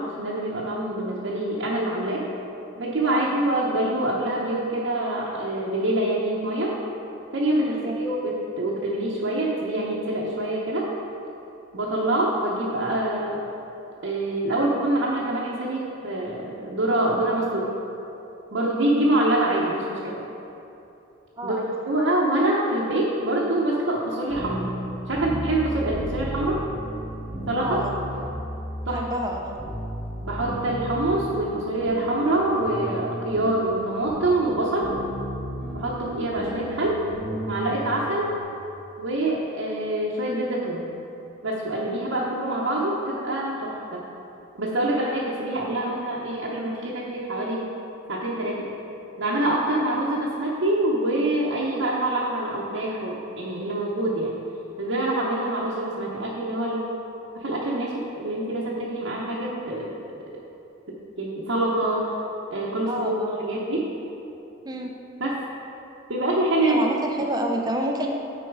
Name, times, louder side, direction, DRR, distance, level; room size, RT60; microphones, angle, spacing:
voice 1, 0.0-2.2 2.8-6.8 7.3-10.9 11.7-13.4 14.0-17.7 18.5-20.2 21.4-21.6 21.9-24.7 25.1-26.6 27.5-27.8 28.8-29.0 30.2-34.9 35.7-36.9 37.4-38.3 39.0-40.9 41.4-44.0 44.6-47.6 48.1-48.6 49.2-54.4 54.8-56.9 57.3-59.9 61.2-62.1 62.5-63.1 63.4-63.9 65.2-65.4 66.1-66.9, right 1 dB, 70° right, -5 dB, 0.9 m, -25 dB
voice 2, 3.0-3.4 7.6-8.0 21.4-21.7 27.6-28.0 28.9-29.6 36.7-36.9 62.9-63.4 64.6-64.9 66.7-68.1, right 1 dB, 20° right, 2 dB, 0.5 m, -30 dB
sound 1, 24.3-38.4, equal, ahead, 1.6 m, -34 dB
9.4 x 4.3 x 4.7 m, 2.9 s
head